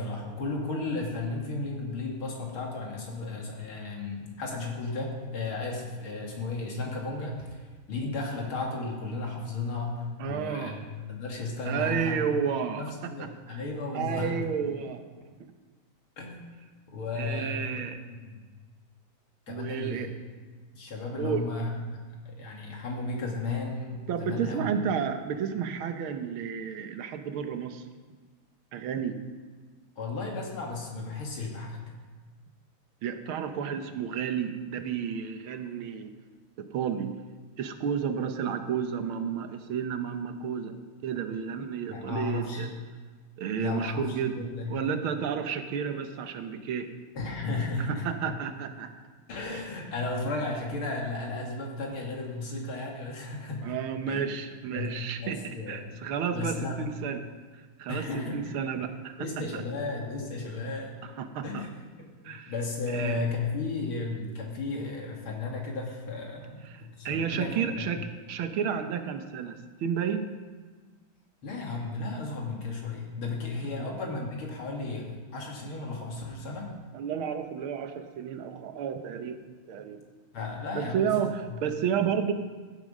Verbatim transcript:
بصراحه كل كل فنان فيهم ليه البصمه بتاعته. يعني حسن شاكوش ده آه اسف آه اسمه ايه اسلام كابونجا ليه الدخله بتاعته اللي كلنا حافظينها اه ما نقدرش يستغنى عنها ايوه نفس كده. ايوه بالظبط. ايوه وكمان آه وال الشباب اللي هم قول. يعني حموا بيكا زمان طب زمان بتسمع قوي. انت، بتسمع حاجه ل- لحد بره مصر، اغاني؟ والله بسمع بس ما بحسش بحاجه. يا- تعرف واحد اسمه غالي، ده بيغني ايطالي، اسكوزا براس العجوزة ماما اسينا ماما كوزا، كده بيغني لا ما ايطالي. اعرفش. آه، لا ما مشهور اعرفش الراجل جدا. ده. ولا انت تعرف شاكيرا بس عشان بيكيه؟ انا بتفرج على شاكيرا لاسباب تانية غير الموسيقى يعني بس. اه ماشي ماشي. بس بس خلاص بقى بس ستين لا. سنة، خلاص ستين سنة بقى. لسه شباب لسه شباب. بس آه، آه، كان في كان في فنانة كده في آه، كنت هي سمعت لها شاكير كام. شاك... شاكيرا عندها كام سنة؟ ستين باين؟ لا يا عم لا اصغر من كده شوية. ده بكي هي اكبر من بكي بحوالي عشر سنين ولا خمستاشر سنة. اللي انا اعرفه اللي هو عشر سنين او خ... اه تقريبا تقريبا. فلا بس يعني هي لسه. بس هي برضه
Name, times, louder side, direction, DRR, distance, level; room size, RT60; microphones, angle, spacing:
voice 1, 0.0-12.3 12.7-14.3 16.2-16.4 16.9-17.7 18.1-18.4 19.5-20.1 20.7-21.7 22.1-24.7 30.0-31.8 41.9-42.7 43.6-44.7 47.1-48.4 49.3-53.8 54.1-54.2 54.7-56.0 56.3-56.9 57.9-58.6 59.2-60.9 61.4-61.7 62.0-67.9 71.4-75.1 75.3-76.7 80.3-81.1 81.5-81.6, left 3 dB, 90° left, 0 dB, 3.2 m, -34 dB
voice 2, 10.2-10.8 11.7-13.6 13.9-15.0 17.2-18.0 19.5-20.2 21.2-21.5 24.1-27.8 28.7-29.2 33.0-36.1 36.6-37.1 37.6-40.8 41.0-42.7 43.4-44.4 44.7-46.9 47.9-48.9 53.6-57.3 57.5-58.1 58.3-59.3 59.5-59.6 61.0-61.7 62.2-62.5 62.9-63.2 66.6-70.3 73.7-73.9 76.9-79.4 79.7-80.0 80.7-82.3, right 7 dB, 85° right, 8 dB, 1.9 m, -31 dB
15.0 x 11.0 x 5.3 m, 1.4 s
omnidirectional pair, 2.3 m